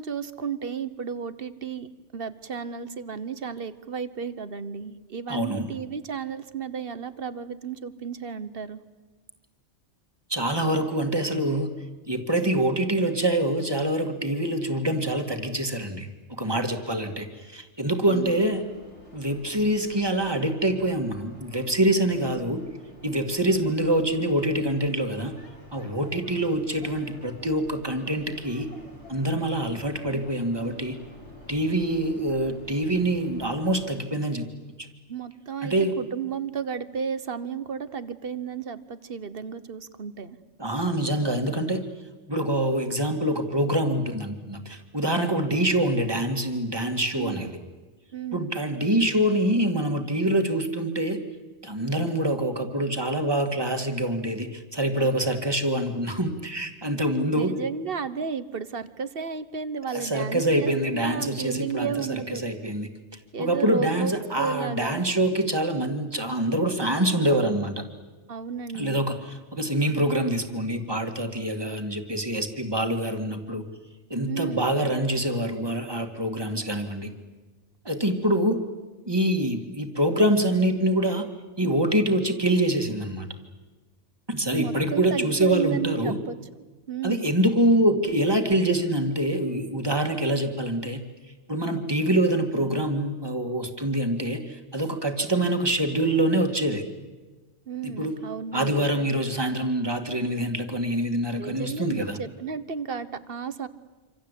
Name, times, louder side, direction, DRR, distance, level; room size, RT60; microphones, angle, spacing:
voice 1, 0.0-1.9 2.1-8.8 18.1-18.5 35.1-40.4 47.1-47.5 48.1-48.5 57.3-62.4 63.3-65.0 68.3-69.0 74.2-74.8 84.5-86.4 86.9-87.3 97.7-98.9 101.3-103.7, right 6 dB, 50° right, 13 dB, 1.3 m, -33 dB
voice 2, 5.3-5.7 10.3-11.7 12.1-18.6 19.1-22.6 23.0-25.3 25.7-28.7 29.1-31.0 31.5-34.5 35.6-36.0 40.6-41.8 42.3-47.5 48.3-51.2 51.6-57.6 59.9-62.9 63.4-67.8 68.7-73.6 74.1-77.1 77.8-78.6 79.1-81.2 81.6-83.3 84.3-86.2 87.0-91.0 91.5-96.8 97.8-98.2 98.5-102.2, right 1 dB, 20° right, 5 dB, 2.3 m, -25 dB
sound 1, 18.2-33.9, left 1 dB, 60° left, 5.9 m, -48 dB
26.5 x 26.5 x 8.4 m, 1.3 s
omnidirectional pair, 1.3 m